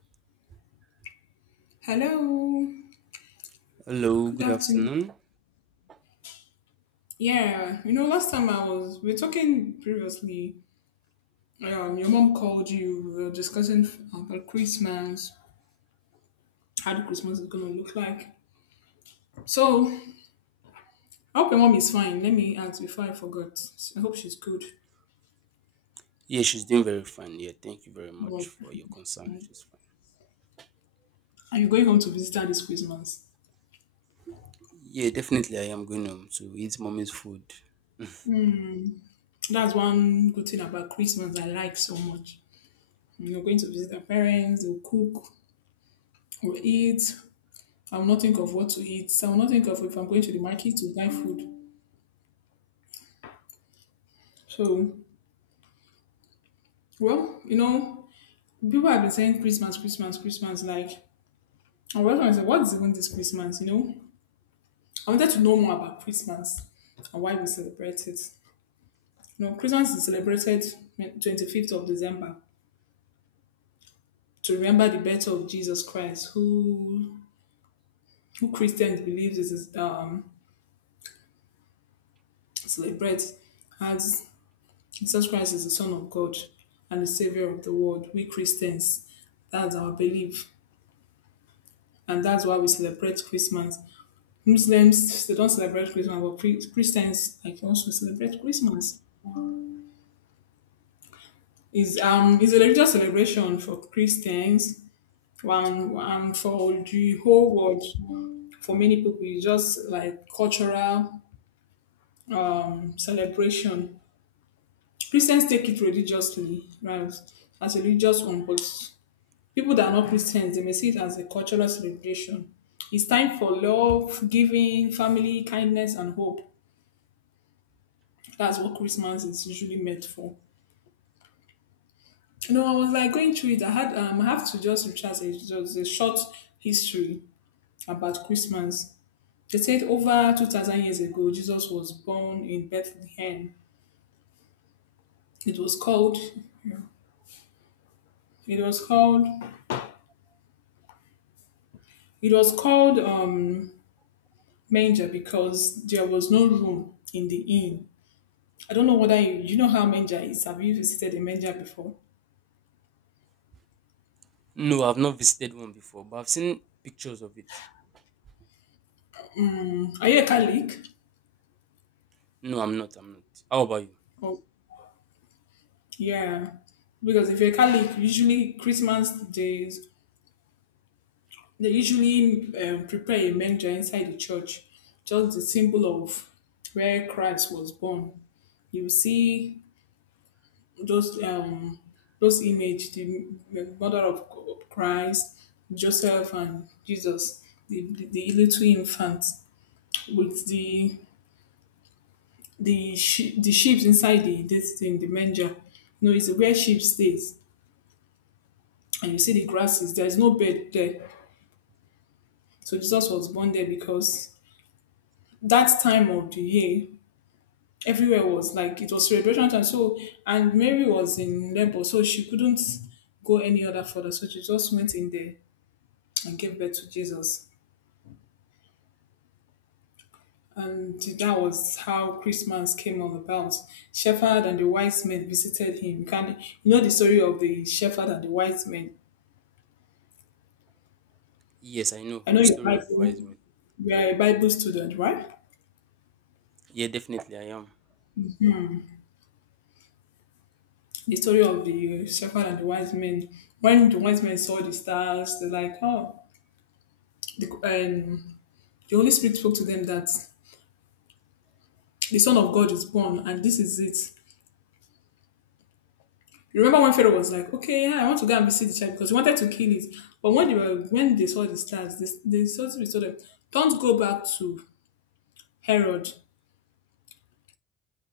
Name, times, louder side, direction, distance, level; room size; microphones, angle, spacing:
voice 1, 1.8-2.8 4.4-4.9 6.2-6.4 7.2-10.5 11.6-15.3 16.8-18.3 19.5-20.2 21.3-24.7 28.2-28.8 29.3-29.4 31.5-33.2 38.3-39.0 39.4-42.4 43.2-45.2 46.4-47.2 47.9-51.7 53.2-53.3 54.6-55.0 57.0-58.0 58.6-61.0 61.9-64.1 65.0-66.6 67.1-68.3 69.4-72.4 74.4-77.3 78.4-80.3 82.6-83.4 83.8-84.2 85.0-86.5 86.9-89.0 89.5-90.5 92.1-93.9 94.5-99.0 99.2-99.9 101.2-101.3 101.7-104.9 105.4-111.2 112.3-114.0 115.0-117.2 117.6-118.9 119.6-122.5 122.8-126.4 128.4-130.3 132.4-137.2 137.9-138.9 139.5-143.5 145.5-146.9 148.5-150.0 152.2-153.7 154.7-157.9 158.7-161.9 167.5-167.7 169.1-170.9 174.2-174.4 174.8-174.9 176.0-176.6 177.0-179.8 181.6-184.6 185.1-186.2 186.7-188.2 188.7-189.6 190.8-191.8 192.2-195.3 195.7-197.4 197.7-199.4 199.9-201.0 202.6-205.6 206.0-207.3 208.9-211.2 212.7-214.3 215.4-217.0 217.8-222.9 223.2-225.3 226.2-227.4 228.1-228.2 230.6-238.9 242.3-243.3 243.8-245.4 248.2-249.0 251.1-256.2 257.2-258.4 258.9-260.3 262.0-264.1 266.5-273.2 273.5-274.6 275.6-276.1, left 9 dB, 90° left, 0.6 m, -24 dB
voice 2, 3.9-5.1 26.3-29.3 34.9-37.6 38.0-38.2 164.6-166.6 167.0-167.3 172.4-173.2 173.5-173.9 241.6-242.2 242.6-243.1 246.7-247.7, right 7 dB, 50° right, 0.5 m, -29 dB
9.3 x 3.4 x 3.3 m
hypercardioid pair, 55°, 0 cm